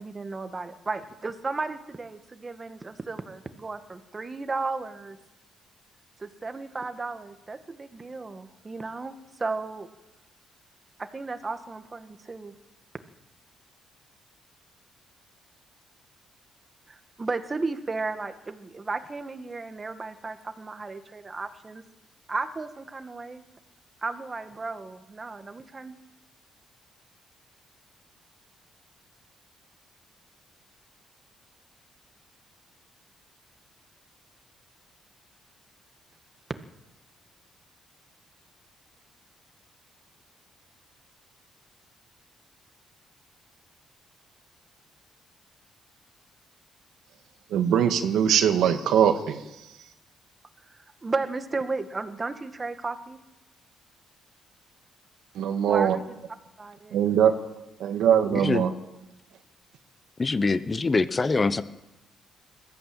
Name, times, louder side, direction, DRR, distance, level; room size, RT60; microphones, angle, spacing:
voice 1, 0.0-5.2 6.2-9.9 11.0-12.5 16.9-21.8 22.3-23.4 24.0-26.0 50.8-53.2 55.7-56.2 56.6-57.0, right 3 dB, 25° right, 8 dB, 1.8 m, -34 dB
voice 2, 47.5-49.8 55.4-56.0 56.9-57.4 57.8-58.7, right 9 dB, 80° right, 7 dB, 1.8 m, -22 dB
voice 3, 58.3-58.6 60.2-61.6, left 3 dB, 30° left, 13 dB, 1.0 m, -24 dB
20.5 x 15.0 x 9.1 m, 0.98 s
cardioid pair, 90°, 0 cm